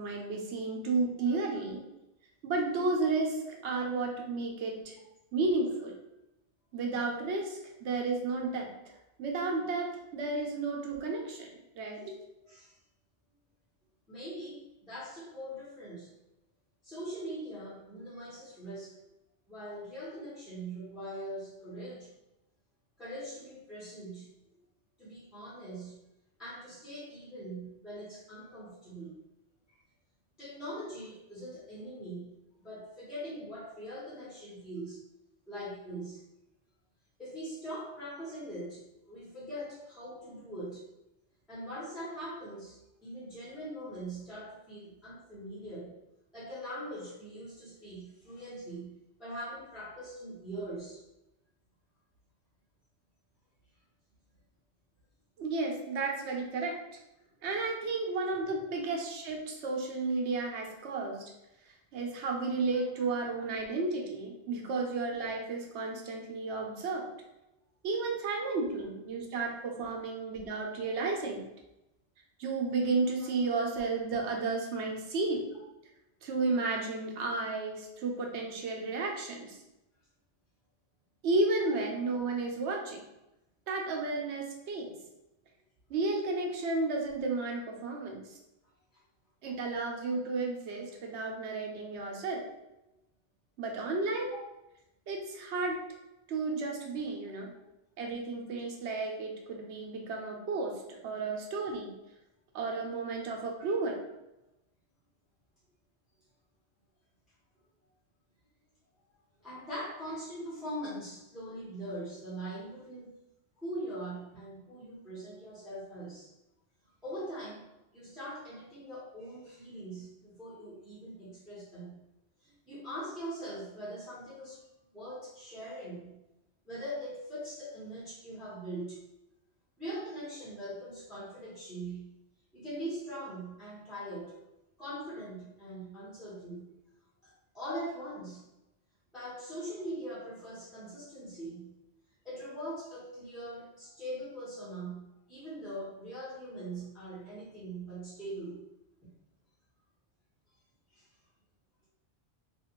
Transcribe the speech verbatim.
might be seen too clearly, but those risks are what make it meaningful. Without risk, there is no depth. Without depth, there is no true connection, right? Maybe that's the core difference. Social media minimizes risk, while real connection requires courage. Courage to be present, to be honest, and to stay even when it's uncomfortable. Technology isn't the enemy, but forgetting what real connection feels like is. If we stop practicing it, we forget how to do it. And once that happens, even genuine moments start to feel unfamiliar, like a language we used to speak fluently but haven't practiced in years. Yes, that's very correct. And I think one of the biggest shifts social media has caused is how we relate to our own identity because your life is constantly observed. Even silently, you start performing without realizing it. You begin to see yourself the others might see you through imagined eyes, through potential reactions, even when no one is watching. That awareness fades. Real connection doesn't demand performance, it allows you to exist without narrating yourself. But online, it's hard to just be, you know. Everything feels like it could be become a post or a story or a moment of approval. And that constant performance slowly blurs the line between who you are and who you present yourself as. Over time, you start editing your own feelings before you even express them. You ask yourself whether something is worth sharing, whether it fits the image you have built. Real connection welcomes contradiction. You can be strong and tired, confident and uncertain, all at once. But social media prefers consistency. It rewards a clear, stable persona, even though real humans are anything but stable.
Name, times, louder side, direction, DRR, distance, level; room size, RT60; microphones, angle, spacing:
voice 1, 0.0-1.9 2.4-5.0 5.3-5.9 6.7-8.9 9.2-12.1 55.4-56.8 57.4-61.3 61.9-67.1 67.8-71.5 72.4-75.5 76.2-79.6 81.2-83.0 83.7-84.9 85.9-88.4 89.4-92.4 93.6-94.4 95.1-95.8 96.3-97.5 98.0-101.9 102.5-104.0, right 3 dB, 90° right, 1 dB, 1.0 m, -33 dB
voice 2, 12.4-12.8 14.1-16.1 16.8-19.0 19.5-22.1 23.0-24.3 25.0-26.0 26.4-29.2 30.4-35.0 35.5-36.2 37.2-40.8 41.5-45.9 46.3-51.0 58.5-58.6 63.3-63.4 73.2-73.3 88.9-89.0 101.8-101.9 109.4-113.1 113.6-116.3 117.0-117.7 117.9-122.0 122.4-124.6 124.9-126.1 126.6-129.0 129.8-132.1 132.5-134.3 134.8-136.6 137.2-138.4 139.1-141.7 142.2-148.6 149.0-149.1 150.9-151.1, right 1 dB, ahead, -8 dB, 1.0 m, -42 dB
3.4 x 2.4 x 2.9 m, 0.91 s
omnidirectional pair, 1.1 m